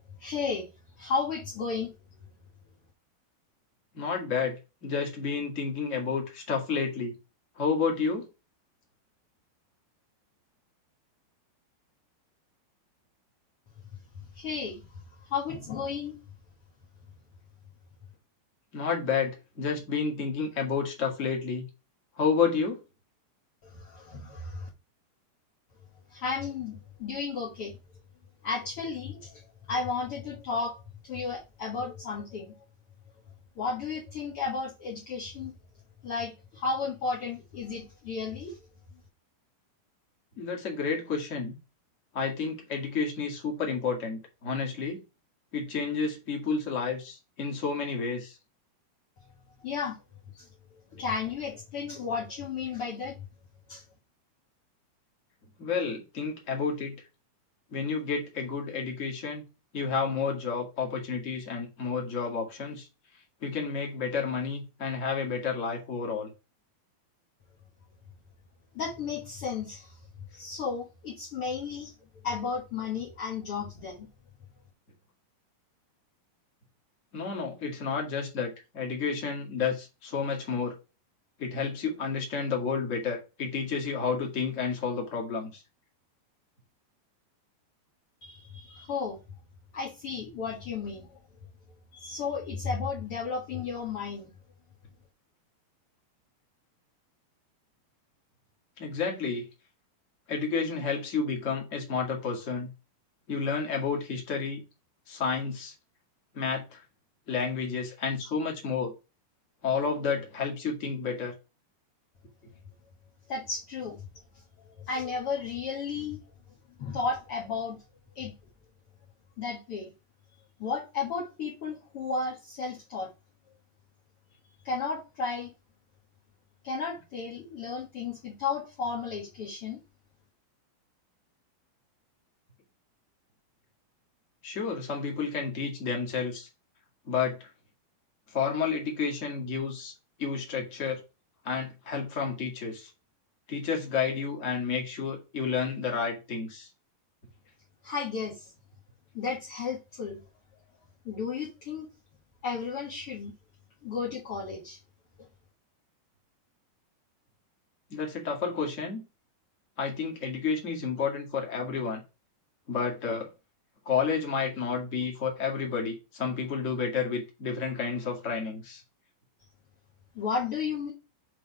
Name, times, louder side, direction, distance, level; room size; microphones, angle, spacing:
voice 1, 0.2-0.7 1.0-1.9 14.3-14.9 15.2-16.2 23.6-24.7 26.1-27.7 28.4-32.5 33.6-35.5 36.0-38.6 49.6-50.0 50.4-50.5 51.0-53.2 53.7-53.8 68.7-69.9 70.3-71.9 72.2-74.1 88.2-89.2 89.7-91.2 91.9-94.3 113.3-114.0 114.7-116.2 116.8-117.8 118.1-118.3 119.4-119.9 120.6-123.1 124.6-125.5 126.6-129.8 147.8-148.5 149.1-150.2 151.0-151.9 152.4-153.3 153.8-154.8 170.1-170.9, left 5 dB, 75° left, 1.3 m, -33 dB
voice 2, 3.9-7.1 7.5-8.3 18.7-21.6 22.2-22.8 40.4-41.5 42.1-45.0 45.5-48.4 50.9-51.0 55.6-56.9 57.7-59.4 59.7-62.9 63.4-66.3 77.1-80.8 81.4-85.6 98.8-99.4 100.3-102.7 103.3-104.6 105.1-105.7 106.3-106.8 107.3-108.9 109.6-111.3 134.4-136.5 137.1-137.5 138.3-139.9 140.2-141.0 141.4-142.9 143.5-146.7 157.9-159.0 159.8-162.0 162.7-163.3 163.8-168.8, left 5 dB, 35° left, 1.3 m, -30 dB
7.8 x 3.6 x 4.8 m
omnidirectional pair, 4.9 m